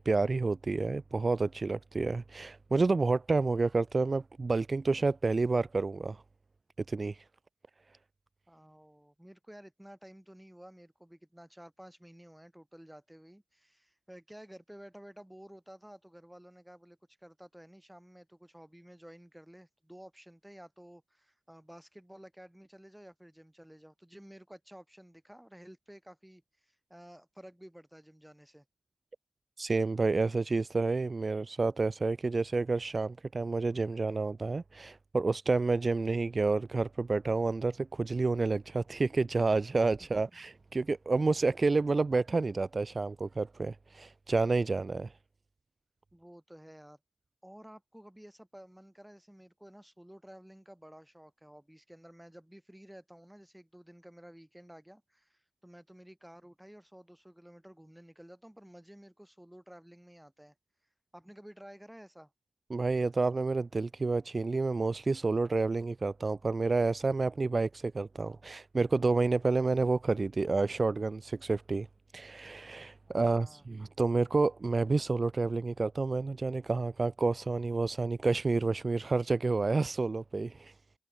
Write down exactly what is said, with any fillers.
प्यारी होती है, बहुत अच्छी लगती है। मुझे तो बहुत टाइम हो गया करते हुए, मैं बल्किंग तो शायद पहली बार करूँगा इतनी। आओ, मेरे को यार इतना टाइम तो नहीं हुआ, मेरे को भी कितना चार पांच महीने हुए हैं टोटल जाते हुए ही। अ, क्या है, घर पे बैठा बैठा बोर होता था तो घर वालों ने कहा बोले कुछ करता तो है नहीं शाम में, तो कुछ हॉबी में ज्वाइन कर ले। तो दो ऑप्शन थे, या तो बास्केटबॉल एकेडमी चले जाओ या फिर जिम चले जाओ। तो जिम मेरे को अच्छा ऑप्शन दिखा, और हेल्थ पे काफी अ, फर्क भी पड़ता है जिम जाने से। सेम भाई, ऐसा चीज़ तो है ही। मेरे साथ ऐसा है कि जैसे अगर शाम के टाइम मुझे जिम जाना होता है और उस टाइम मैं जिम नहीं गया और घर पे बैठा हूँ, अंदर से खुजली होने लग जाती है कि जा जा जा। क्योंकि अब मुझसे अकेले मतलब बैठा नहीं जाता है शाम को घर पे, जाना ही जाना है। वो तो है यार। और आपको कभी ऐसा प- मन करा, जैसे मेरे को है ना सोलो ट्रैवलिंग का बड़ा शौक है हॉबीज के अंदर। मैं जब भी फ्री रहता हूँ ना, जैसे एक दो दिन का मेरा वीकेंड आ गया, तो मैं तो मेरी कार उठाई और सौ दो सौ किलोमीटर घूमने निकल जाता हूँ। पर मजे मेरे को सोलो ट्रैवलिंग में ही आता है। आपने कभी ट्राई करा है ऐसा? भाई ये तो आपने मेरे दिल की बात छीन ली। मैं मोस्टली सोलो ट्रैवलिंग ही करता हूँ, पर मेरा ऐसा है मैं अपनी बाइक से करता हूँ। मेरे को दो महीने पहले मैंने वो खरीदी, शॉटगन सिक्स फिफ्टी। आ, हाँ। तो मेरे को, मैं भी सोलो ट्रैवलिंग ही करता हूँ। मैं ना जाने कहाँ कहाँ, कौसानी वोसानी, कश्मीर वश्मीर, हर जगह हो आया सोलो पे ही।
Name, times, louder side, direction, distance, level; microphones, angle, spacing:
voice 1, 0.0-6.2 6.9-7.2 29.6-45.1 62.7-71.9 72.1-80.7, right 3 dB, 40° right, 0.4 m, -29 dB
voice 2, 8.5-28.6 46.1-47.0 47.4-60.5 61.1-62.3 73.1-73.6, equal, 5° right, 7.1 m, -53 dB
cardioid pair, 65°, 0 cm